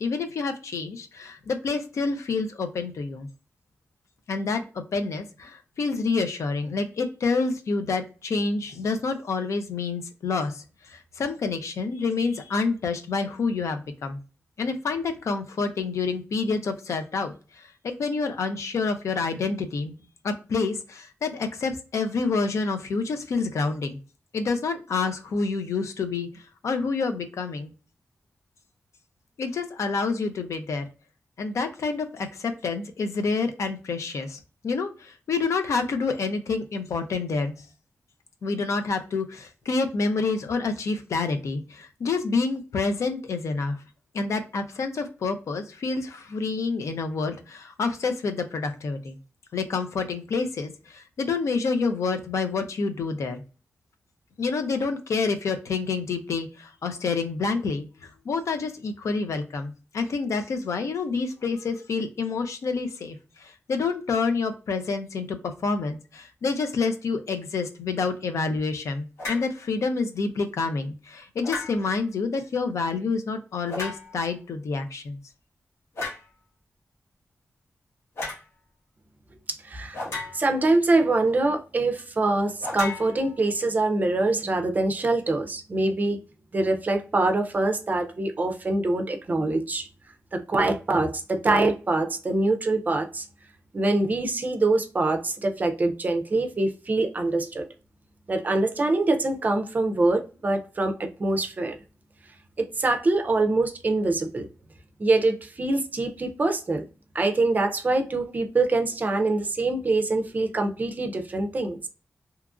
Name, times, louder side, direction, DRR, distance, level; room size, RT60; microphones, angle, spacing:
voice 1, 0.0-3.3 4.3-14.2 14.6-19.9 20.2-24.0 24.3-27.7 29.4-30.8 31.4-37.5 38.4-43.8 44.1-49.2 49.5-53.4 54.4-75.2, left 4 dB, 90° left, 7 dB, 0.5 m, -28 dB
sound 1, 69.2-69.5 71.4-72.0 73.7-74.3 76.0-76.3 78.2-78.5 79.9-80.7 82.6-83.7, left 3 dB, 70° left, 1.1 m, -35 dB
voice 2, 79.5-80.1 80.3-86.2 86.5-89.9 90.3-93.3 93.7-97.7 98.3-101.8 102.6-104.5 105.0-106.9 107.1-111.8, right 2 dB, 35° right, 5 dB, 0.4 m, -24 dB
2.8 x 2.4 x 2.3 m, 0.35 s
wide cardioid pair, 155°, 5 cm